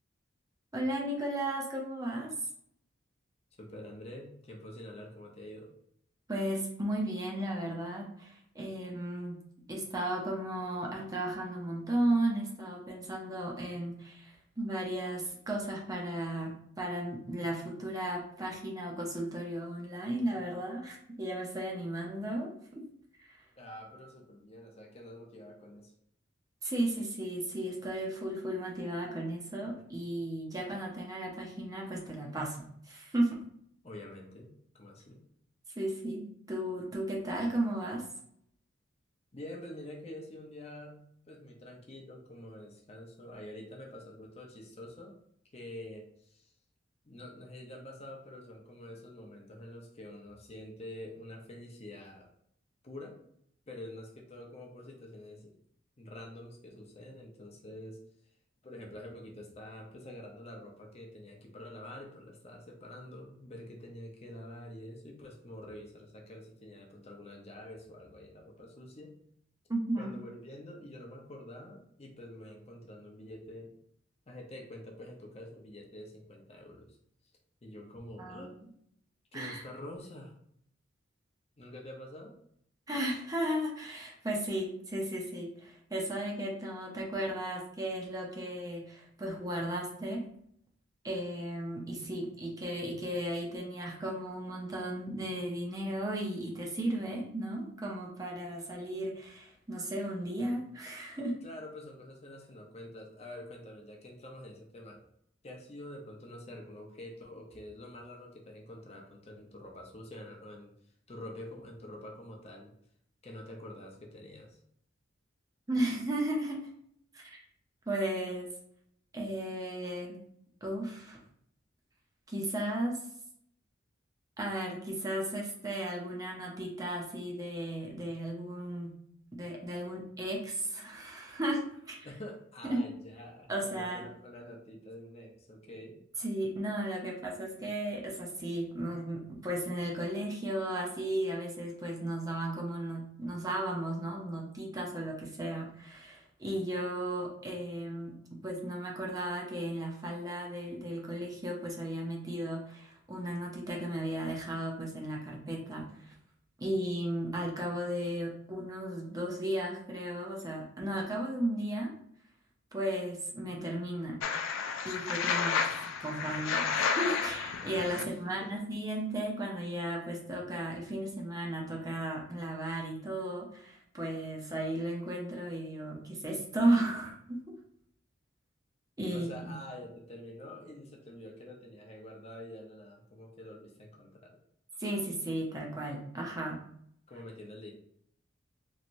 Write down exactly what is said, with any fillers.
Hola Nicolás, ¿cómo vas? Super André, tiempo sin hablar, ¿cómo te ha ido? Pues muy bien, la verdad. Em, he estado como ah, trabajando un montón, he estado pensando en varias cosas para, para la futura página o consultorio online, la verdad. Y ya me estoy animando. Ah, pero súper bien, o sea, que andas motivada con eso. Sí, sí, sí, sí, estoy full, full motivada con eso. Y ya cuando tenga la página, pues te la paso. Obviamente, ¿cómo así? Sí, sí. ¿Tú, tú qué tal? ¿Cómo vas? Bien, pues mira que hoy ha sido un día pues muy tranquilo, como de descanso. Ahí ahorita me pasó algo todo chistoso que no, no sé si te ha pasado, pero son como esos momentos en los que uno siente una felicidad pura, pero es más que todo como por situaciones randoms que suceden. Entonces, por ejemplo, hace poquito estaba pues agarrando la ropa que tenía aquí para lavar y pues la estaba separando, ver qué tenía que lavar y eso, y pues como revisar, sacar si tenía de pronto algunas llaves o algo ahí en la ropa sucia. Cuando Ujú. voy viendo y yo no me acordaba y pues me voy encontrando un billete, hacete de cuenta pues en tu caso un billete de cincuenta euros. Y yo como, ¡Ah! ¿Qué es esta rosa? ¿Nunca te ha pasado? Pues sí, sí, sí, sí. Eso de que tú no te acuerdas qué es lo que pues guardaste, em, y sí, y que, y que ahí tenías como un montón de dinero y, y te sirve, ¿no? Como para salir, no sé, un día. Claro, pues son cosas con las que no cuentas. A ver, cuéntame, ya que entramos en ese tema, ¿qué ha sido de pronto, no sé, algún objeto o qué es lo más raro que te has encontrado de pronto en tu ropa sucia o en, o en tu ropa, como- en tu ropa como tal que no te acordabas que tenías? Pues, eh, uf, quizás. A ver, quizás este, alguna notita así de, de algún, de, de algún ex. Ah, ya, O una, sea, una, una notita de un ex, ok. sí, no, lo que pasa es que, o sea, sí, mm, pues en el colegio así a veces pues nos daban como, no- nos dábamos, ¿no? Notitas o lo que sea. Y yo em, pues no me acordaba que en la falda del del colegio pues había metido una notita que me había dejado pues en la carpeta. Y al cabo de unos dos días, creo, o sea, no, al cabo de un día, pues me termina. Y fue como, "Pf, cojones". Y a la semana siguiente, cuando ya pues toca, el fin de semana toca lavar y todo, pues ahí lo encuentro y digo, ¿qué es esto? O sea, Y ah, ya te terminó y se te olvidó que lo tenías ahí guardado y ya de la nada, como que lo volviste a encontrar, sí, sí, sí, tal cual, ajá. como metiendo el dedo.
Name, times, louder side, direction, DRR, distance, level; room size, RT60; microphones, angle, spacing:
voice 1, 0.7-2.3 6.3-9.4 9.7-22.8 23.3-23.4 26.6-33.4 35.8-38.1 69.7-70.1 78.2-78.5 79.3-79.6 82.9-90.2 91.0-101.4 115.7-116.7 117.1-117.4 117.9-118.5 119.1-120.2 120.6-121.2 122.3-123.0 124.4-128.9 129.3-132.1 132.6-132.8 133.5-134.0 136.2-148.2 148.4-156.1 156.6-161.9 162.7-164.2 164.8-177.4 179.0-179.6 184.8-186.6, right 1 dB, 20° right, -1 dB, 0.6 m, -35 dB
voice 2, 3.6-5.7 23.6-25.9 33.8-35.2 39.3-45.1 45.5-46.5 47.0-52.3 52.8-53.2 53.7-55.6 56.0-58.0 58.6-69.1 70.0-73.7 74.3-77.0 77.6-78.6 79.3-80.3 81.6-82.4 101.4-105.0 105.4-110.7 111.1-112.7 113.2-114.6 132.0-136.0 137.6-137.7 167.9-168.5 179.1-184.4 187.1-187.7, left 1 dB, 35° left, 1 dB, 0.7 m, -47 dB
sound 1, 164.2-168.0, left 6 dB, 90° left, 0.3 m, -31 dB
3.1 x 2.8 x 2.6 m, 0.68 s
head